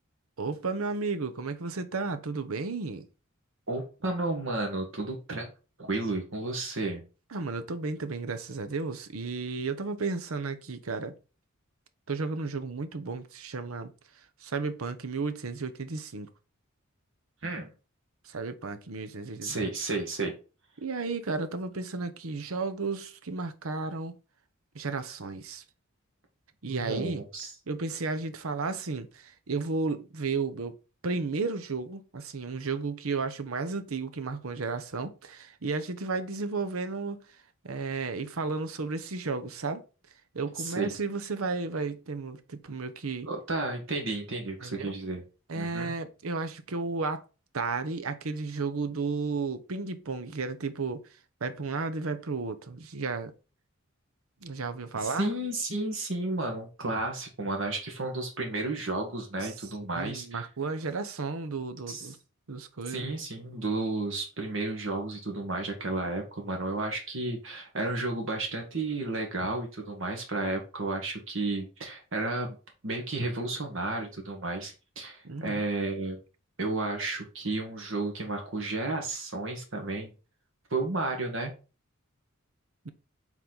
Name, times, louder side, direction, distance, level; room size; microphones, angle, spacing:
voice 1, 0.4-3.1 7.3-11.1 12.1-13.9 14.4-16.3 18.2-19.6 20.8-24.2 24.7-25.6 26.6-27.2 27.7-30.8 31.0-37.2 37.6-39.8 40.3-43.3 44.6-45.0 45.5-47.2 47.5-51.0 51.4-53.3 54.4-55.3 59.4-59.5 59.9-62.2 62.5-63.1 75.2-75.6 82.8-82.9, right 4 dB, 85° right, 0.9 m, -33 dB
voice 2, 3.7-5.5 5.8-7.0 17.4-17.7 19.4-20.3 26.7-27.5 40.6-40.9 43.2-45.2 45.5-45.9 54.9-60.4 61.9-62.1 62.9-72.5 72.8-76.2 76.6-80.1 80.7-81.5, right 2 dB, 65° right, 1.5 m, -32 dB
7.3 x 4.0 x 3.9 m
head